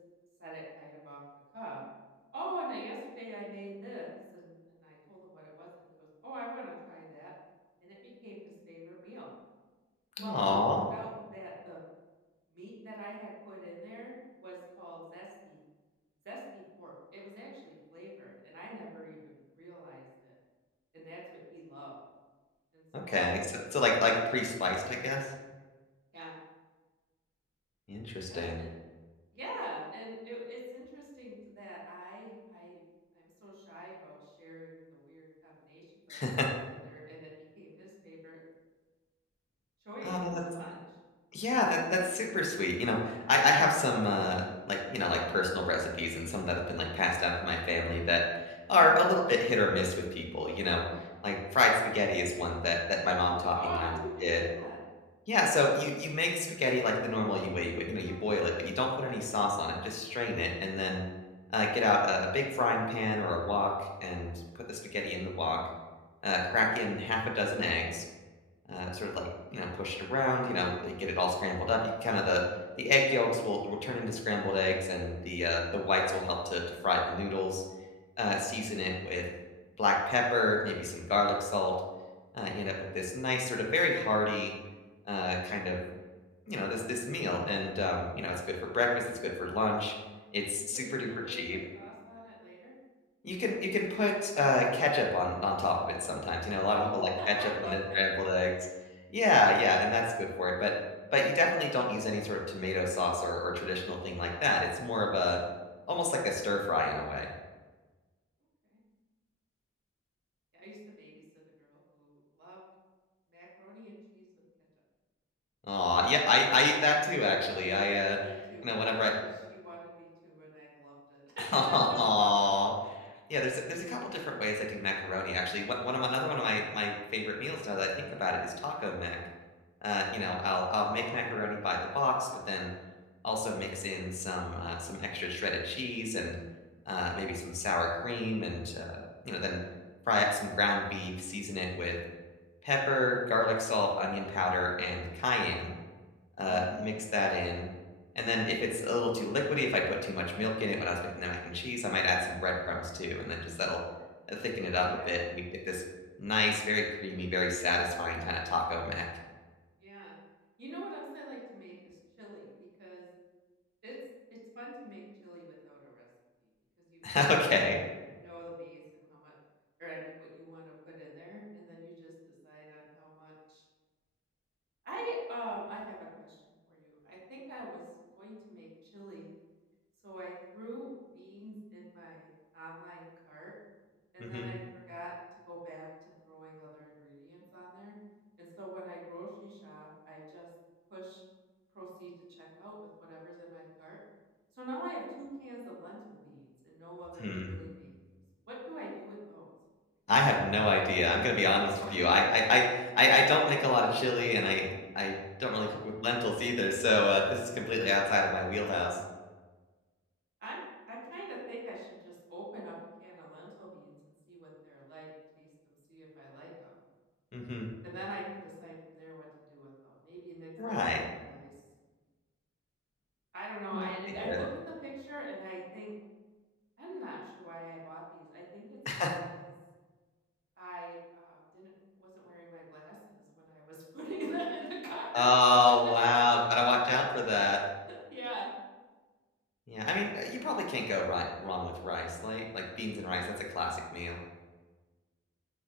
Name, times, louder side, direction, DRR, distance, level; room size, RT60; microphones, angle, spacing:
voice 1, 0.4-1.2 1.5-1.8 2.3-7.3 7.8-9.3 10.2-11.8 12.5-15.6 16.2-20.3 20.9-21.9 22.7-23.3 26.1-26.3 28.2-28.7 29.3-32.8 33.1-36.2 36.6-37.3 37.6-38.4 39.8-40.1 40.4-40.8 48.7-48.9 53.5-54.8 58.0-58.4 90.6-92.7 96.6-98.2 108.7-108.8 110.5-112.6 113.3-114.3 118.1-122.0 130.9-131.2 146.4-146.8 154.7-155.3 159.8-160.2 160.6-161.7 162.2-162.5 162.8-163.1 163.8-164.0 164.3-166.1 166.9-167.0 167.3-167.6 168.2-169.3 169.8-172.1 172.4-173.6 174.8-176.4 176.7-177.8 178.1-179.3 180.0-180.9 181.1-182.3 182.5-183.5 184.1-185.1 185.4-185.9 186.2-187.9 188.4-190.5 190.9-191.2 191.7-192.1 192.4-194.0 194.5-197.9 198.5-199.5 201.6-202.1 205.5-205.7 210.4-215.1 215.3-216.8 217.8-221.5 223.3-225.9 226.8-228.8 229.2-229.4 230.6-231.7 232.0-236.1 237.9-238.5, right 1 dB, 55° right, -4 dB, 0.8 m, -44 dB
voice 2, 10.2-10.8 22.9-25.2 27.9-28.6 36.1-36.5 40.0-40.4 41.3-53.9 54.2-54.4 55.3-61.0 61.5-64.3 64.7-65.6 66.2-68.0 68.7-72.4 72.8-77.6 78.2-79.2 79.8-81.8 82.3-84.5 85.1-85.8 86.5-89.9 90.3-91.6 93.2-98.5 99.1-100.7 101.1-105.4 105.9-107.3 115.7-118.2 118.6-119.1 121.5-123.0 123.3-129.2 129.8-132.7 133.2-136.3 136.9-139.6 140.1-142.0 142.6-145.7 146.4-147.7 148.2-153.8 154.3-155.8 156.2-159.0 167.0-167.8 184.2-184.5 197.2-197.5 200.1-204.7 205.0-205.7 206.0-208.9 217.3-217.7 220.6-221.0 223.7-223.9 224.2-224.4 228.9-229.1 235.1-237.6 239.7-244.2, left 3 dB, 35° left, 2 dB, 0.4 m, -29 dB
3.4 x 2.4 x 2.5 m, 1.2 s
head